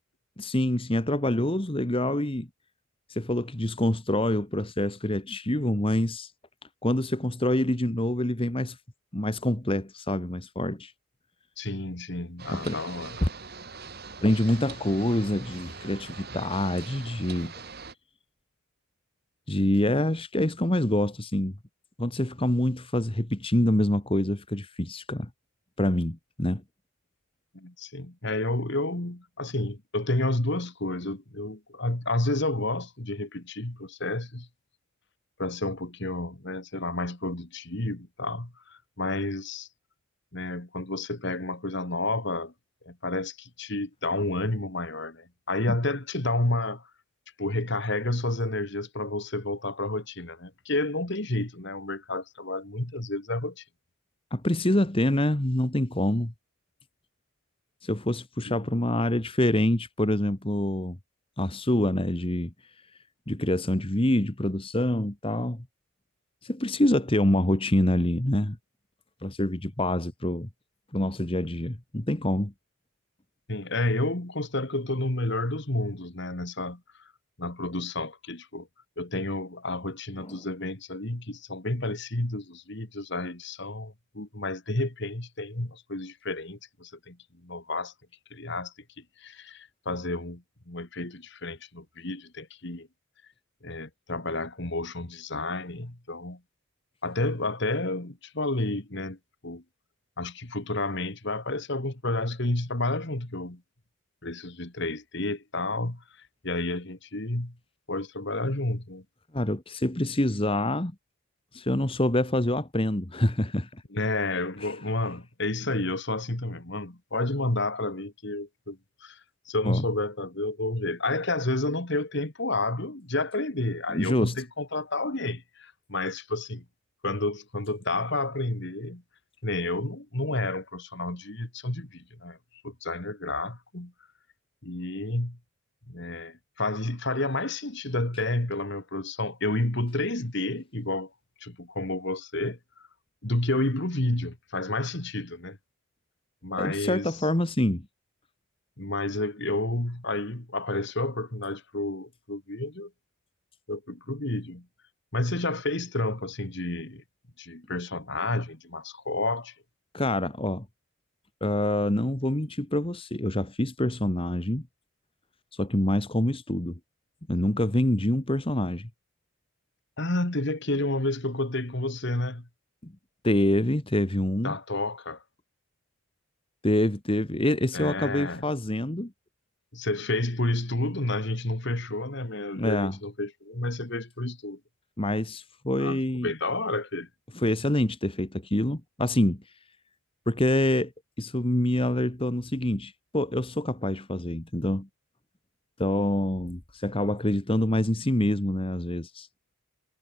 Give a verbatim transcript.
Sim, sim, é trabalhoso, legal e você falou que desconstrói o processo criativo, mas quando você constrói ele de novo, ele vem mais, mais completo, sabe? Mais forte. Sim, sim. Ah, da Apre- hora. Aprende muita coisa de criatividade, de, de é, acho que é isso que eu mais gosto, assim. Quando você fica muito faz, repetindo a mesma coisa, fica difícil, cara, pra mim, né? Sim. É, eu, eu, assim, eu tenho as duas coisas. Eu, eu, a- às vezes eu gosto de repetir processos para ser um pouquinho, né, sei lá, mais produtivo e tal. Mas, né, quando você pega uma coisa nova, é, parece que te dá um ânimo maior, né? Aí até te dá uma, tipo, recarrega suas energias para você voltar para a rotina, né? Porque não tem jeito, né? O mercado de trabalho muitas vezes é rotina. Ah, precisa ter, né? Não tem como. Se eu fosse puxar para uma área diferente, por exemplo, a sua, né, de, de criação de vídeo, produção e tal, você precisa ter uma rotina ali, né, para servir de base pro, pro nosso dia a dia. Não tem como. Sim, é, eu considero que eu tô no melhor dos mundos, né, nessa na produção, porque tipo, eu tenho a rotina dos eventos ali que são bem parecidos, os vídeos, a edição, tudo, mas de repente tem umas coisas diferentes que você tem que inovar, você tem que criar, você tem que fazer um, um efeito diferente no vídeo, tem que é, trabalhar com motion design, então até até eu te falei, né, tipo, acho que futuramente vai aparecer alguns projetos que a gente trabalha junto, que eu preciso de três D e tal, e aí a gente pode trabalhar junto, né? Cara, o que você precisar, se eu não souber fazer, eu aprendo. É, eu vou- mano, é isso aí, eu sou assim também, mano. Pode mandar pra mim que eu- eu- se eu não Ó, souber fazer, eu dou um jeito. Aí é que às vezes eu não tenho tempo hábil de aprender, aí eu vou ter justo. que contratar alguém. Mas, tipo assim, quando, quando dá pra aprender, que nem eu não, não era um profissional de edição de vídeo, né? Eu sou designer gráfico e Fazia, faria mais sentido até, pela minha produção, eu ir pro três D, igual, tipo, como você, do que eu ir pro vídeo. Faz mais sentido, né? É, de certa Mas, forma, sim. mas eu, aí apareceu a oportunidade pro, pro vídeo, eu fui pro vídeo. Mas você já fez trampo, assim, de, de personagem, de mascote? Cara, ó, ah, não vou mentir pra você. Eu já fiz personagem, só que mais como estudo. Eu nunca vendi um personagem. Ah, teve aquele uma vez que eu contei com você, né? Teve, teve um, Da Toca. teve, teve. E- Esse eu acabei É, fazendo. você fez por estudo, né? A gente não fechou, né? A É, gente não fechou, mas você fez por estudo. mas Ah, ficou bem foi da hora aquele. foi excelente ter feito aquilo. Assim, porque isso me alertou no seguinte, pô, eu sou capaz de fazer, entendeu? Então, você acaba acreditando mais em si mesmo, né, às vezes.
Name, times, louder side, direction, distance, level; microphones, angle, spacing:
voice 1, 0.4-2.5 3.1-6.3 6.8-8.8 9.1-10.9 12.5-12.8 13.2-13.3 14.2-17.5 19.5-21.5 22.0-25.3 25.8-26.6 54.3-56.3 57.8-61.0 61.4-62.5 63.3-65.6 66.4-68.6 69.2-70.5 70.9-72.5 80.2-80.4 109.3-110.9 111.5-113.8 114.6-114.7 119.6-119.8 123.9-124.3 146.6-147.8 159.9-160.6 161.4-164.6 165.5-166.8 167.3-168.9 172.8-172.9 173.2-174.5 176.6-179.1 182.6-182.9 185.0-186.3 187.3-189.4 190.3-190.9 191.2-194.9 195.8-199.3, left 1 dB, 25° left, 1.6 m, -26 dB
voice 2, 11.6-13.2 27.5-34.5 35.4-39.7 40.3-42.5 42.8-46.9 47.4-53.6 73.5-76.8 77.4-78.7 79.0-87.9 88.3-92.9 93.6-96.4 97.0-99.2 99.4-99.6 100.2-103.6 104.2-107.5 107.9-109.0 113.9-119.2 119.5-126.6 127.0-129.0 129.4-132.4 132.6-133.9 134.6-135.4 135.9-141.1 141.4-142.6 143.2-145.6 146.4-147.1 148.8-152.9 153.7-154.7 155.1-157.0 157.4-159.5 170.0-172.5 174.4-175.2 177.7-178.4 179.7-184.6 185.8-187.1, left 2 dB, 55° left, 2.2 m, -30 dB
sound 1, 12.4-17.9, right 4 dB, 45° right, 3.6 m, -42 dB
head